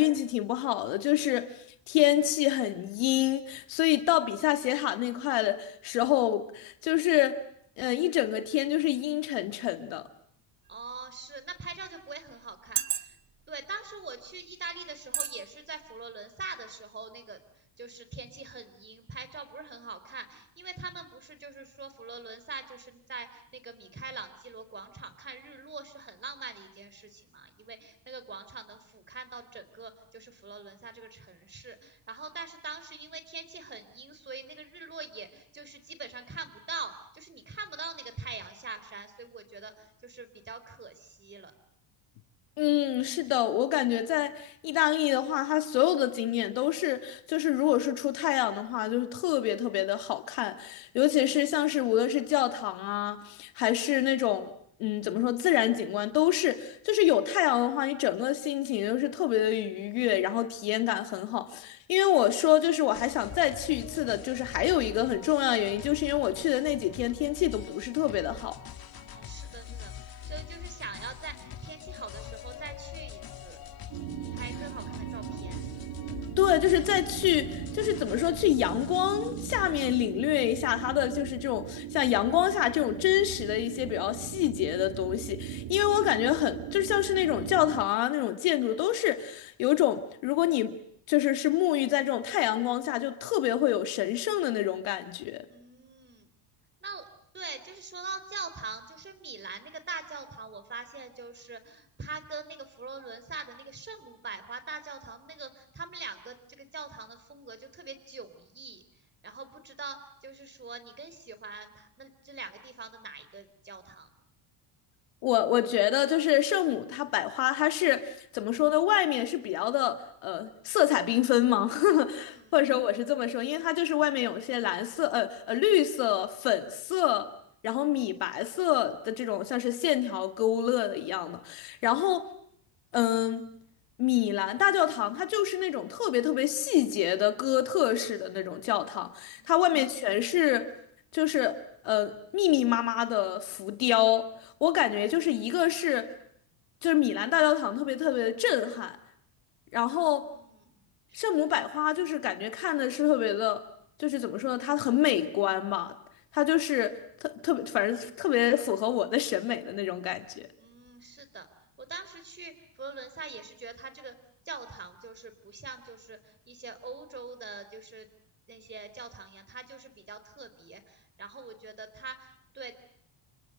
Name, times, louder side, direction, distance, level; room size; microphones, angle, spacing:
voice 1, 0.0-1.5 1.9-7.4 7.8-10.0 42.6-54.5 54.8-68.6 76.4-90.8 91.1-95.4 115.2-127.3 127.6-132.2 132.9-133.5 134.0-140.7 141.1-141.6 141.8-146.1 146.8-149.0 149.7-150.3 151.1-153.6 154.0-155.9 156.3-160.5, left 15 dB, 85° left, 2.3 m, -27 dB
sound 1, 10.6-10.8 11.6-11.7 12.5-13.4 14.1-14.3 15.1-15.4 15.8-15.9, right 9 dB, 40° right, 1.6 m, -31 dB
voice 2, 10.7-13.2 13.5-17.4 17.8-41.5 68.9-69.9 70.2-73.6 74.3-75.6 95.5-96.3 96.8-97.0 97.3-108.8 109.2-110.0 110.2-114.1 122.2-122.5 139.4-139.5 150.0-150.6 151.1-151.2 160.6-161.5 161.8-164.1 164.5-168.1 168.5-172.8, right 4 dB, 20° right, 4.1 m, -43 dB
sound 2, 62.9-79.9, left 9 dB, 45° left, 2.5 m, -43 dB
sound 3, 73.9-87.9, right 12 dB, 60° right, 2.0 m, -38 dB
30.0 x 25.0 x 7.9 m
cardioid pair, 115°, 49 cm